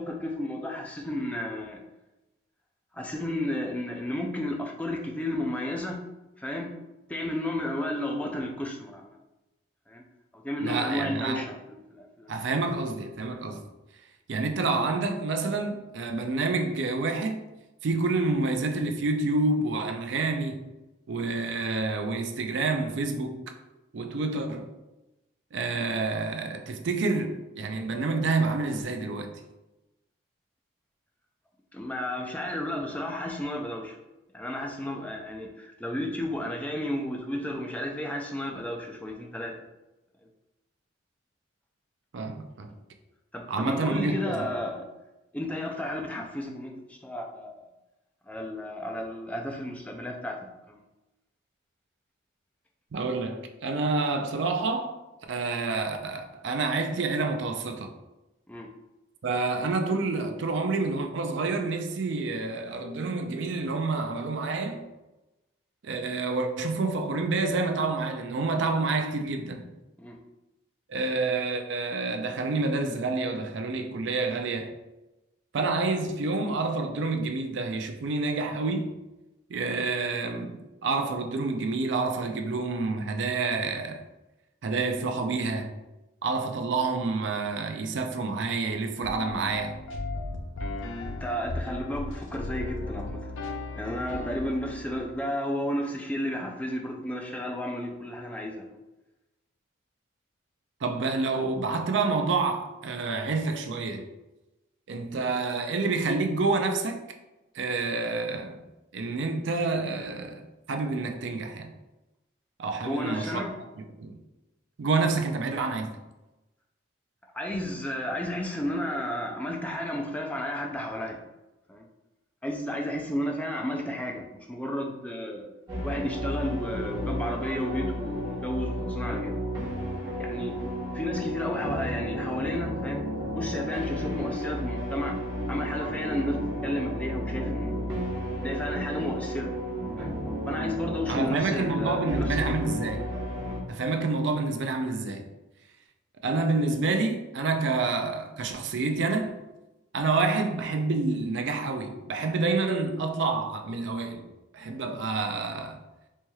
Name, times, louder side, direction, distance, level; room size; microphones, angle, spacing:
voice 1, 0.0-1.8 2.9-6.0 6.4-6.7 7.1-9.2 9.9-10.0 10.3-12.3 31.7-34.0 34.3-39.5 43.3-44.9 45.3-47.6 48.3-50.4 50.7-50.8 58.5-58.7 70.0-70.2 91.2-93.3 93.8-98.8 105.1-105.3 112.8-113.5 117.3-121.2 121.7-121.9 122.4-125.5 125.8-129.3 130.2-130.5 130.9-133.0 133.3-135.2 135.5-138.0 138.4-139.5 139.9-140.1 140.5-142.8 143.5-143.6, left 1 dB, 5° left, 0.3 m, -32 dB
voice 2, 10.6-11.4 12.3-13.6 14.3-17.4 17.8-20.6 21.1-23.4 23.9-24.7 25.5-29.4 42.1-42.7 43.5-44.5 52.9-55.0 55.3-57.9 59.2-64.9 65.8-69.7 70.9-74.7 75.5-78.9 79.5-84.0 84.6-85.7 86.2-89.8 100.8-104.1 104.9-107.0 107.5-108.6 108.9-111.7 112.6-113.4 114.0-114.2 114.8-115.9 141.1-143.0 143.7-145.3 146.2-149.3 149.9-154.3 154.5-155.8, right 3 dB, 70° right, 0.4 m, -28 dB
sound 1, 89.0-95.2, left 2 dB, 80° left, 0.5 m, -36 dB
sound 2, 125.7-143.6, equal, 20° right, 1.0 m, -32 dB
4.2 x 3.1 x 2.3 m
head